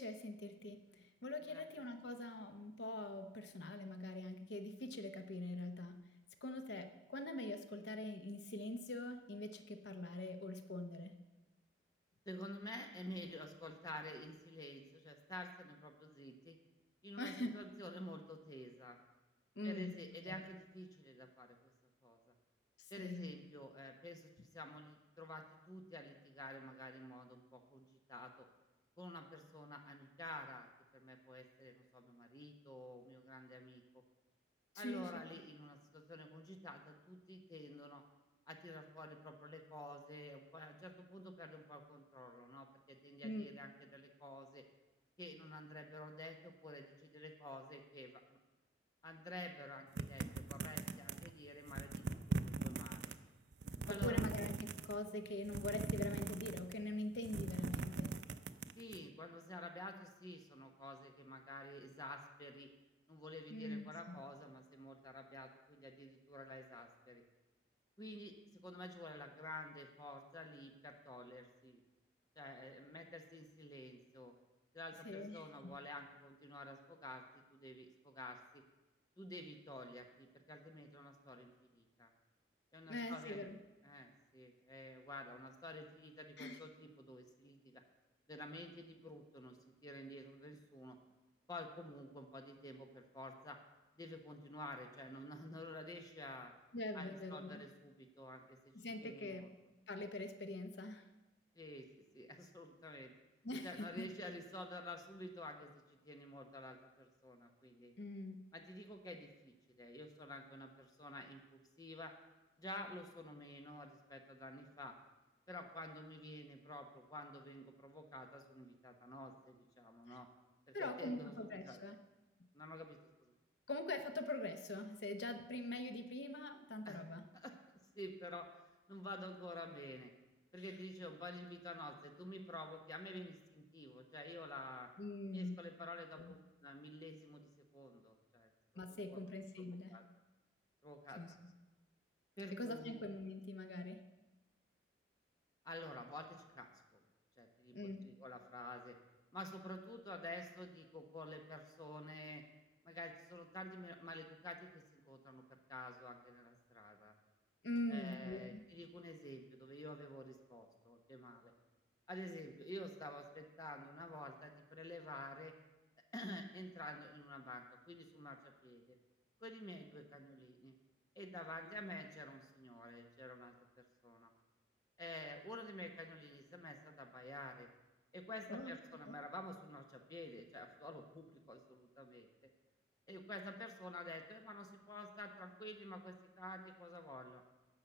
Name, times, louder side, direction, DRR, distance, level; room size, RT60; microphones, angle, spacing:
voice 1, 0.0-6.0 6.4-11.1 17.2-17.6 19.6-20.0 20.3-20.4 23.0-23.3 34.7-35.1 43.2-43.5 53.9-58.2 63.5-64.2 75.0-75.7 82.9-83.6 86.4-86.6 96.7-97.6 98.7-99.5 99.9-101.1 103.4-104.1 108.0-108.4 120.1-120.2 120.7-122.0 123.7-127.2 135.0-135.6 136.1-136.3 138.8-140.0 141.2-141.5 142.5-144.0 147.7-148.1 157.6-158.7 178.5-178.7 179.1-179.2, left 1 dB, 75° left, 8 dB, 0.8 m, -44 dB
voice 2, 12.3-16.6 17.0-19.0 19.6-21.7 22.0-22.2 22.9-28.5 29.0-30.7 30.9-33.8 34.8-38.0 38.5-44.6 45.2-48.4 49.0-53.1 53.9-54.2 58.7-62.7 63.1-67.2 68.0-68.3 68.6-71.8 72.4-74.3 74.7-78.6 79.2-82.1 82.7-83.5 83.8-87.8 88.3-89.6 89.8-91.0 91.5-93.6 94.0-96.5 96.9-98.6 99.0-99.5 101.5-103.1 103.6-107.9 108.5-112.1 112.6-114.9 115.5-120.3 120.7-121.8 122.5-123.3 126.8-127.0 127.3-127.5 127.9-128.5 128.9-130.1 130.5-134.9 135.3-138.5 138.9-139.2 139.9-140.0 140.8-141.2 142.4-143.0 145.6-147.0 147.4-149.0 149.3-152.4 152.8-155.4 155.7-157.1 157.9-161.5 162.1-165.5 166.1-169.0 169.4-170.7 171.2-173.5 174.0-174.3 175.0-177.7 178.1-182.5 183.1-187.4, left 1 dB, 20° left, 4 dB, 1.1 m, -51 dB
sound 1, 50.0-51.3 51.7-53.1 53.5-55.0 55.5-56.8 57.2-59.0, right 3 dB, 65° right, 0.5 m, -40 dB
16.5 x 5.6 x 6.8 m, 1.1 s
head